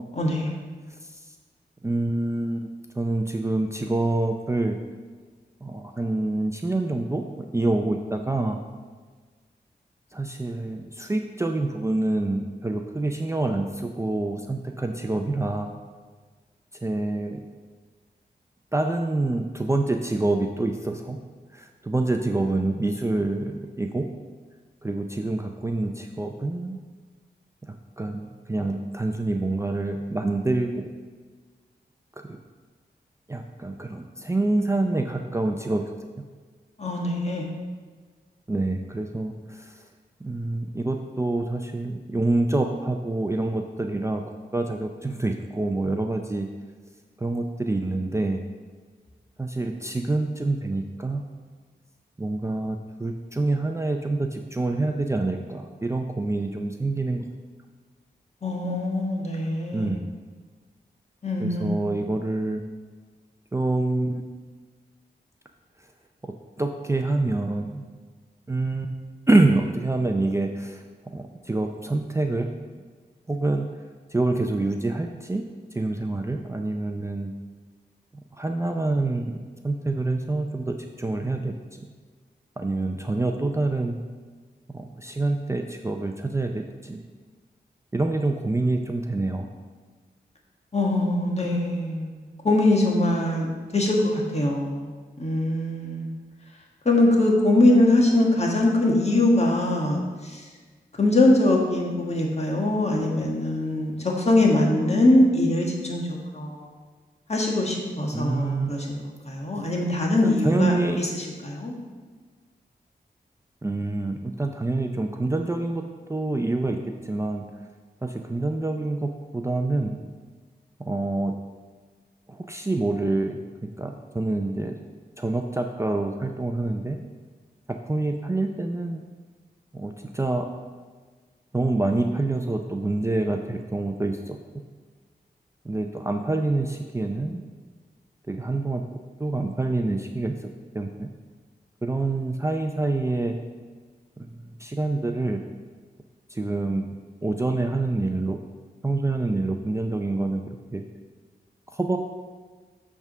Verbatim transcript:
어, 네. 음, 저는 지금 직업을 어, 한 십 년 정도 이어오고 있다가 사실 수익적인 부분은 별로 크게 신경을 안 쓰고 선택한 직업이라 제 다른 두 번째 직업이 또 있어서 두 번째 직업은 미술이고 그리고 지금 갖고 있는 직업은 약간 그냥 단순히 뭔가를 만들고 그 약간 그런 생산에 가까운 직업이거든요. 아, 네. 네, 그래서 음, 이것도 사실 용접하고 이런 것들이라 국가 자격증도 있고 뭐 여러 가지 그런 것들이 있는데 사실 지금쯤 되니까 뭔가 둘 중에 하나에 좀 더 집중을 해야 되지 않을까 이런 고민이 좀 생기는 것 같아요. 어, 네. 음, 그래서 음, 이거를 좀 어떻게 하면 음, 어떻게 하면 이게 어, 직업 선택을 혹은 직업을 계속 유지할지 지금 생활을 아니면은 하나만 선택을 해서 좀 더 집중을 해야 될지 아니면 전혀 또 다른 어, 시간대 직업을 찾아야 될지 이런 게 좀 고민이 좀 되네요. 어, 네. 고민이 정말 되실 것 같아요. 음, 그러면 그 고민을 하시는 가장 큰 이유가 금전적인 부분일까요? 아니면은 적성에 맞는 일을 집중적으로 하시고 싶어서 음, 그러시는 걸까요? 아니면 다른 이유가 당연히 있으실까요? 음, 일단 당연히 좀 금전적인 것도 이유가 있겠지만 사실 금전적인 것보다는 어, 혹시 모를 그러니까 저는 이제 전업 작가로 활동을 하는데 작품이 팔릴 때는 어, 진짜 너무 많이 팔려서 또 문제가 될 경우도 있었고 근데 또 안 팔리는 시기에는 되게 한동안 뚝뚝 안 팔리는 시기가 있었기 때문에 그런 사이사이에 시간들을 지금 오전에 하는 일로 평소에 하는 일로 금전적인 거는 그렇게 커버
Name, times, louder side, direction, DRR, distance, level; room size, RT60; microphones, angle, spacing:
voice 1, 0.2-0.5 36.8-37.5 58.4-60.0 61.2-61.9 90.7-92.2 92.4-94.9 95.2-96.1 96.8-100.4 101.0-106.7 107.3-109.0 109.2-111.7, left 1 dB, 40° left, -1 dB, 1.5 m, -22 dB
voice 2, 1.8-2.7 3.0-4.8 5.6-8.6 10.1-15.7 16.8-17.4 18.7-21.2 21.5-24.1 24.8-26.8 27.7-30.9 32.2-32.4 33.3-35.9 38.5-39.8 40.2-44.2 44.5-46.5 47.2-48.4 49.4-51.2 52.2-57.2 59.7-60.1 61.4-62.6 63.5-64.3 66.2-67.9 68.5-69.0 69.3-72.5 73.3-73.8 74.1-75.4 75.7-77.3 78.4-81.8 82.6-84.0 84.7-87.0 87.9-89.5 108.1-108.8 110.2-111.0 113.6-115.8 116.1-117.5 118.0-120.0 120.8-121.3 122.3-124.8 125.2-127.0 127.9-129.0 129.7-130.5 131.5-134.4 135.6-137.4 138.3-138.8 139.2-141.1 141.8-143.3 144.2-144.3 144.6-145.4 146.3-146.9 147.2-148.4 148.8-150.8 151.7-152.0, right 2 dB, 15° right, 4 dB, 0.5 m, -26 dB
8.0 x 3.6 x 6.0 m, 1.5 s
cardioid pair, 70°, 17 cm